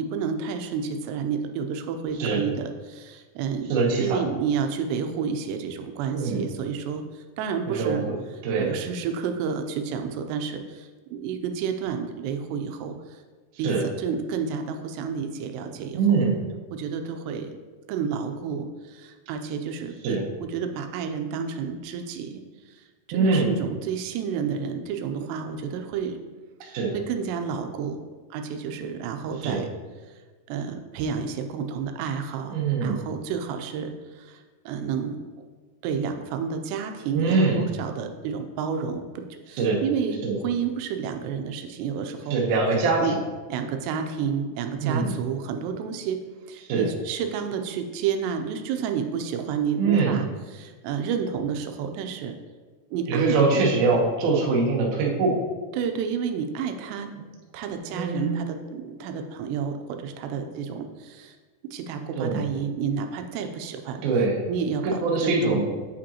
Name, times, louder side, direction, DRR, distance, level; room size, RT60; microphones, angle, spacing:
voice 1, 0.0-7.0 7.4-8.1 8.6-13.2 13.6-16.0 16.7-17.5 17.9-26.2 26.6-28.0 28.3-29.7 30.5-35.2 35.8-42.4 43.0-43.2 43.5-46.2 46.5-52.4 52.9-53.7 55.7-57.1 57.5-61.4 61.6-64.0 64.5-65.6, right 6 dB, 90° right, 6 dB, 2.7 m, -30 dB
voice 2, 3.7-4.2 6.1-6.4 7.7-8.1 8.4-8.7 13.6-13.8 15.9-16.3 20.0-20.2 23.1-23.6 26.6-26.9 29.4-29.6 32.5-33.0 37.1-37.6 39.6-39.8 40.2-40.4 42.3-43.2 44.8-45.1 46.7-46.9 49.8-50.2 53.1-55.4 57.9-58.4 62.2-62.5 64.0-64.4 64.8-65.7, right 4 dB, 70° right, -2 dB, 1.9 m, -23 dB
8.6 x 5.2 x 2.8 m, 1.4 s
omnidirectional pair, 4.8 m